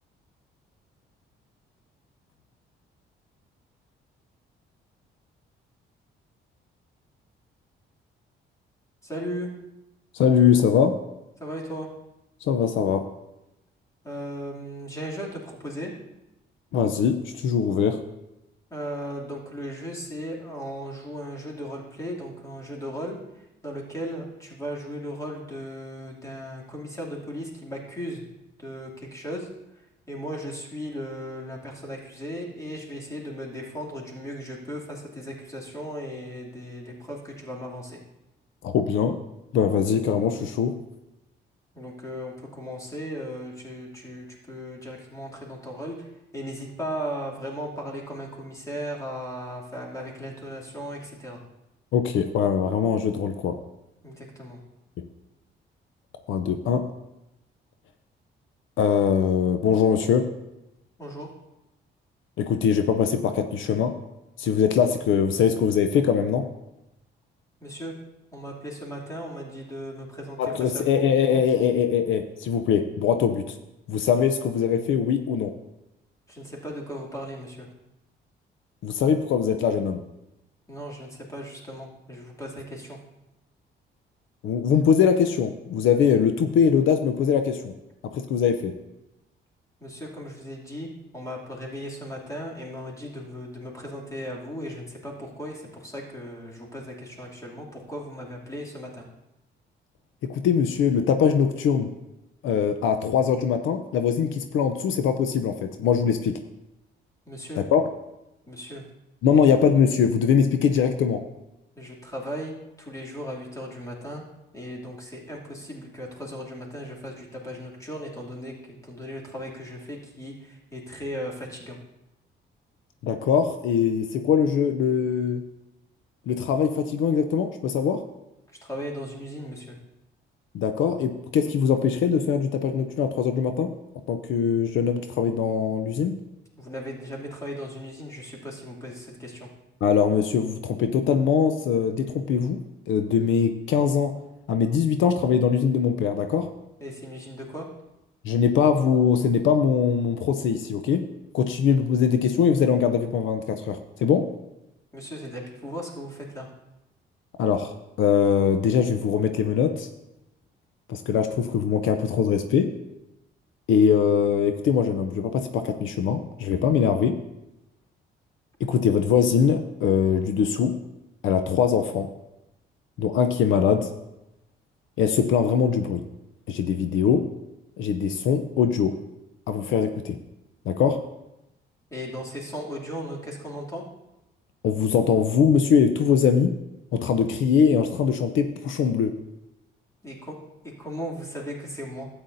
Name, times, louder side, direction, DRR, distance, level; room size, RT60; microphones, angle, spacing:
voice 1, 9.0-9.5 11.4-11.9 14.0-15.9 18.7-28.2 28.6-29.8 30.1-38.0 41.7-46.1 46.3-51.4 54.0-54.6 61.0-61.3 67.6-67.9 68.3-71.0 76.3-77.7 80.7-83.0 89.8-99.0 107.3-107.6 108.5-108.8 111.8-114.2 114.5-121.8 128.6-129.8 136.6-139.5 146.8-147.7 154.9-156.5 181.9-183.8 190.0-190.4 190.6-192.1, equal, 15° left, -3 dB, 2.6 m, -36 dB
voice 2, 10.1-11.0 12.4-13.1 16.7-18.0 38.6-39.2 39.5-40.8 51.9-53.6 55.0-55.1 56.3-56.9 58.8-60.3 62.4-64.0 64.4-66.5 70.4-73.6 73.9-75.6 78.8-80.0 84.4-87.7 88.0-88.8 100.2-101.9 102.4-106.4 107.6-107.8 109.2-111.2 123.0-125.4 126.3-128.0 130.5-133.7 134.1-136.2 139.8-144.2 144.5-146.5 148.2-151.1 151.3-154.3 157.4-159.9 160.9-162.7 163.7-167.2 168.6-170.8 171.2-172.1 173.0-173.9 175.0-176.0 176.5-177.3 177.8-179.0 179.5-180.2 180.7-181.0 184.6-186.6 186.9-189.2, left 7 dB, 80° left, 8 dB, 0.6 m, -22 dB
12.5 x 8.9 x 2.6 m, 0.92 s
cardioid pair, 90°, 20 cm